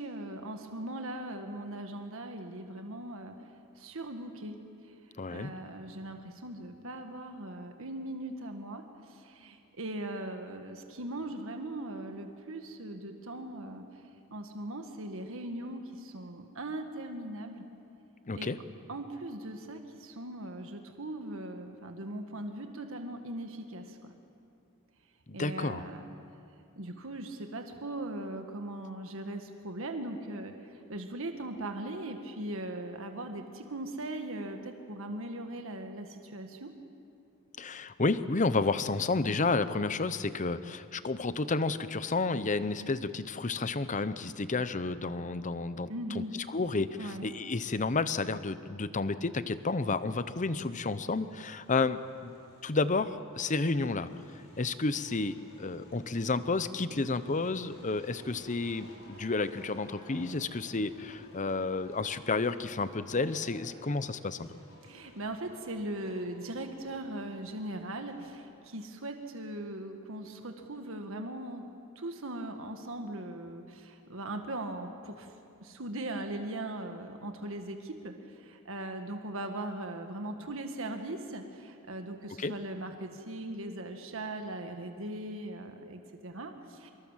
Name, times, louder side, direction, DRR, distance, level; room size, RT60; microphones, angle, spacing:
voice 1, 0.0-3.3 3.8-4.6 5.3-8.8 9.1-13.8 14.3-17.6 18.4-18.5 18.9-24.1 25.3-26.1 26.7-36.7 45.9-46.3 47.0-47.3 64.8-71.6 71.9-75.3 75.6-86.9, right 1 dB, 65° right, 5 dB, 1.7 m, -39 dB
voice 2, 5.2-5.5 18.3-18.6 25.3-25.8 37.6-52.3 52.6-54.1 54.6-58.9 59.2-64.5 82.4-82.5, left 3 dB, 35° left, 13 dB, 0.8 m, -31 dB
sound 1, 49.4-68.4, left 1 dB, 65° left, 6.3 m, -56 dB
24.5 x 23.0 x 7.4 m, 2.8 s
head